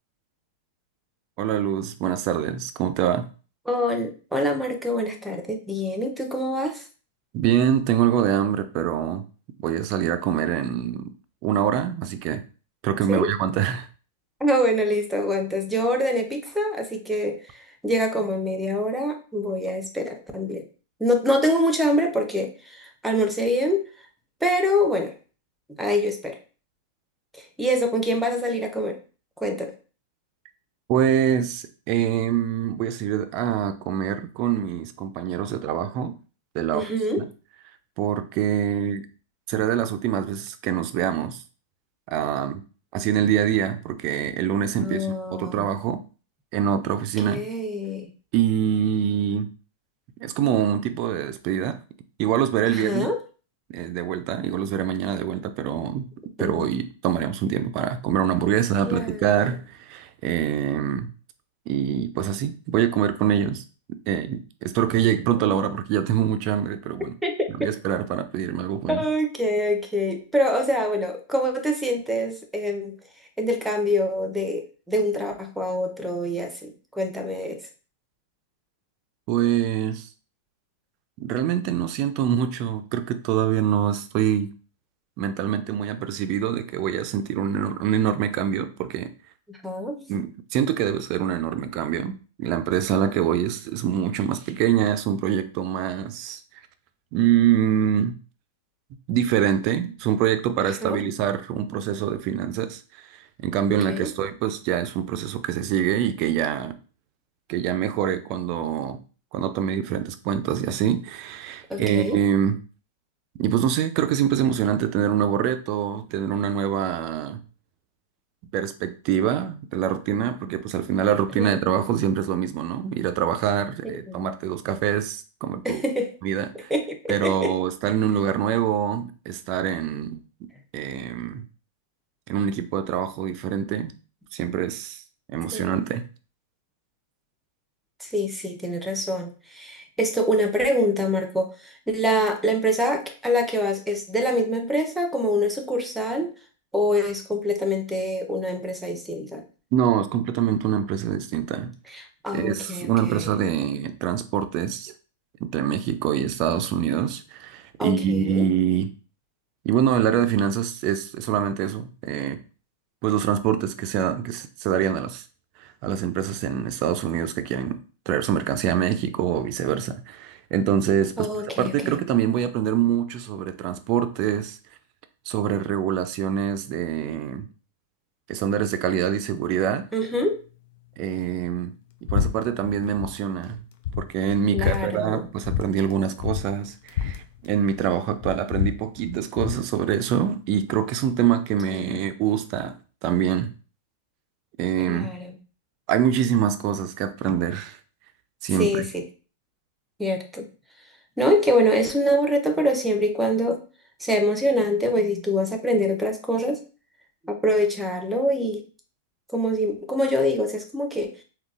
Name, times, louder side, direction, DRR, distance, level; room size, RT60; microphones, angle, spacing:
voice 1, 1.4-3.2 7.3-9.2 9.6-11.1 11.4-12.4 12.8-13.9 30.9-36.2 36.5-37.2 38.0-39.1 39.5-41.4 42.1-42.6 42.9-46.0 46.5-47.4 48.3-49.5 50.2-51.8 52.2-53.1 53.7-56.1 56.4-61.1 61.7-63.6 64.1-67.1 67.5-69.0 79.3-80.1 81.2-84.5 85.2-89.1 90.1-96.4 97.1-98.1 99.1-102.8 103.1-106.7 107.5-109.0 109.3-112.6 113.4-117.4 118.5-125.8 126.2-126.7 127.1-130.2 130.7-131.4 132.3-133.9 134.3-135.0 135.3-136.0 149.7-151.7 152.3-154.9 155.4-158.9 159.6-162.4 163.0-165.2 165.6-167.8 168.1-174.6 175.3-177.5 178.3-179.9 181.0-181.7 182.1-183.6 184.0-192.8 193.0-193.5 194.6-195.1 195.9-197.8 198.4-198.9, right 9 dB, 45° right, 11 dB, 0.4 m, -25 dB
voice 2, 3.7-6.8 13.1-13.3 14.4-20.6 21.0-23.9 24.4-25.1 25.7-26.4 27.3-29.0 29.4-29.7 36.7-37.2 44.8-45.7 47.2-48.1 52.7-53.2 56.4-56.7 58.8-59.5 65.4-65.7 67.2-67.7 68.9-72.9 73.4-77.6 89.5-90.0 100.8-101.0 103.7-104.1 111.7-112.2 121.4-121.6 124.1-124.3 125.6-126.1 126.7-127.5 135.5-135.8 138.0-146.3 146.7-149.4 151.9-153.3 157.8-158.5 171.2-172.0 179.9-180.4 184.5-185.3 191.7-192.0 194.9-195.4 198.6-199.0 200.0-200.5 201.2-203.6 204.0-206.6 207.2-208.6 209.3-211.1, equal, 5° right, 5 dB, 0.7 m, -25 dB
sound 1, 182.1-182.3 182.6-183.1 183.5-183.6 183.9-184.8 185.4-185.7 185.9-186.0 186.2-187.9 188.2-189.6, left 9 dB, 60° left, 0.4 m, -26 dB
3.8 x 2.2 x 2.4 m, 0.36 s
hypercardioid pair, 115°, 0 cm